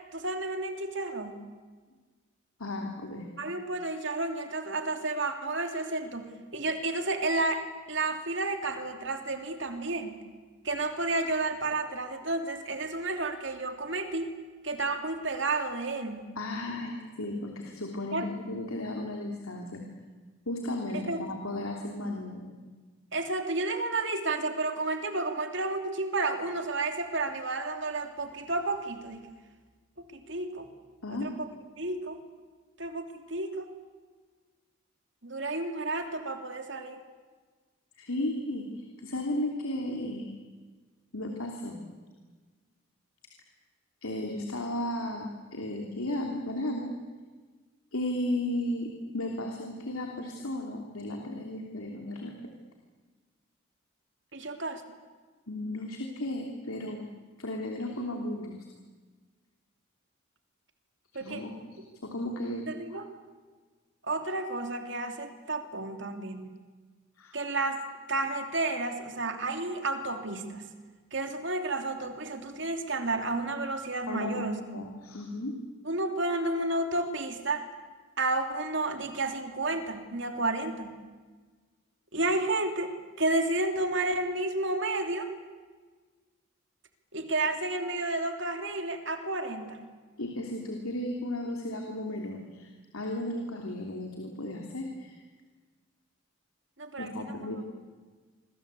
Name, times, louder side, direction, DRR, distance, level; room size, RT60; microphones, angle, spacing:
voice 1, 0.1-1.3 3.4-10.2 10.6-14.3 14.6-16.3 18.1-18.3 20.9-21.2 23.1-29.2 30.0-30.7 31.1-31.5 31.8-32.2 32.8-33.7 35.2-37.0 54.3-54.8 61.1-61.4 62.7-63.1 64.1-66.5 67.3-67.8 68.1-70.6 71.1-74.6 75.8-77.7 78.2-81.0 82.1-85.3 87.1-89.8 96.8-97.6, right 2 dB, 60° right, 6 dB, 2.9 m, -31 dB
voice 2, 2.6-3.3 16.3-19.8 20.5-22.6 31.0-31.3 38.0-40.3 41.1-41.8 44.0-46.9 47.9-52.3 55.5-57.0 57.4-58.6 61.1-63.0 67.2-67.4 74.1-75.6 90.2-95.2 97.0-97.6, left 1 dB, 90° left, 2 dB, 3.1 m, -35 dB
26.5 x 24.0 x 8.4 m, 1.4 s
head